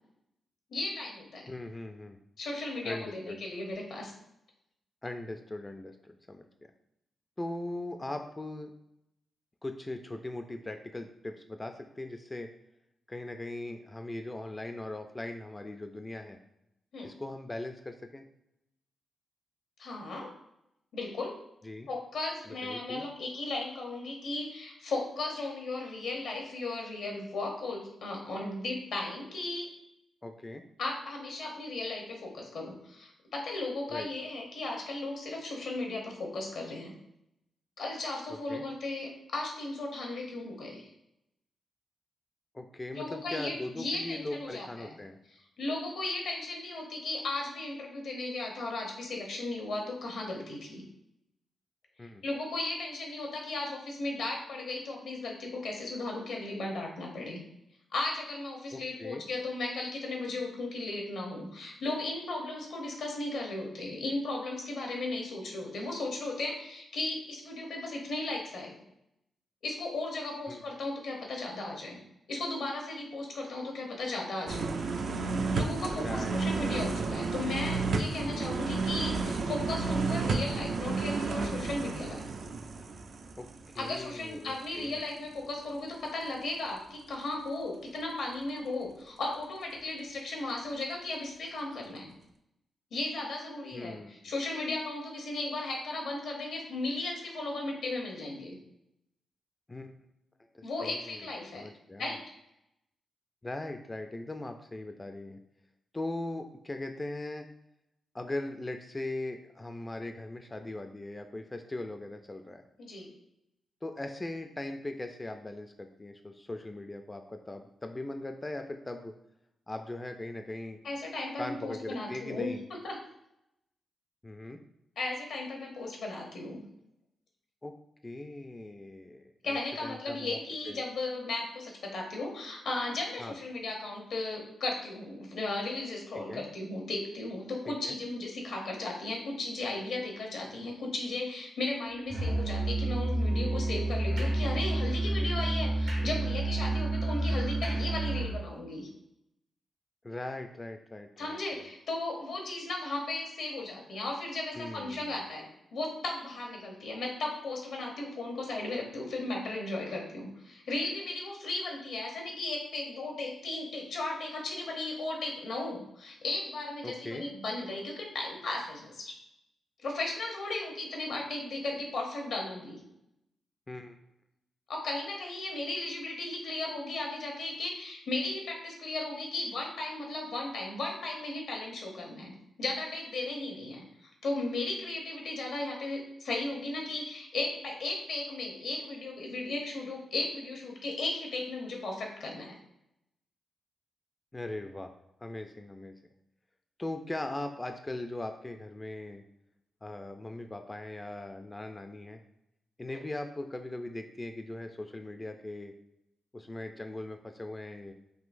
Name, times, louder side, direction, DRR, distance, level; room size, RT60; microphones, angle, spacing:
voice 1, 0.7-1.5 2.4-4.1 16.9-17.1 19.8-20.3 20.9-21.3 21.9-29.7 30.8-36.9 37.8-40.9 42.9-44.9 45.6-50.8 52.2-57.4 57.9-68.8 69.6-72.0 72.3-74.7 75.5-82.3 83.7-92.1 92.9-98.6 100.6-101.7 102.0-102.2 112.8-113.1 120.8-123.0 125.0-126.6 129.4-148.9 151.2-169.2 169.8-172.8 174.7-192.5 202.9-203.0, left 2 dB, 80° left, 1 dB, 0.8 m, -36 dB
voice 2, 1.5-2.2 2.8-3.4 5.0-6.4 7.4-8.7 9.6-12.5 13.1-16.4 17.0-18.2 21.6-21.9 22.5-23.1 30.2-30.6 33.9-34.1 38.3-38.6 42.5-45.2 52.0-52.2 58.7-59.2 70.5-70.6 75.9-76.7 83.4-83.5 83.7-85.0 93.7-94.2 99.7-99.9 100.5-101.2 101.5-102.1 103.4-105.4 105.9-107.5 108.1-112.6 113.8-119.1 119.7-120.8 121.4-122.6 124.2-124.6 127.6-127.8 128.0-130.4 130.7-130.8 133.2-133.4 136.3-136.4 137.7-137.9 144.1-144.3 150.0-151.7 154.5-155.1 166.8-167.2 173.7-174.0 194.3-194.9 195.2-196.0 196.8-199.2 199.8-202.2 202.8-205.7 206.3-207.9, left 2 dB, 25° left, 6 dB, 0.3 m, -40 dB
sound 1, 74.5-84.3 84.6-84.7, right 4 dB, 70° right, 0.4 m, -32 dB
Musical instrument, 142.1-148.4, right 2 dB, 90° right, 1.4 m, -29 dB
3.6 x 2.7 x 2.5 m, 0.83 s
cardioid pair, 60°, 0 cm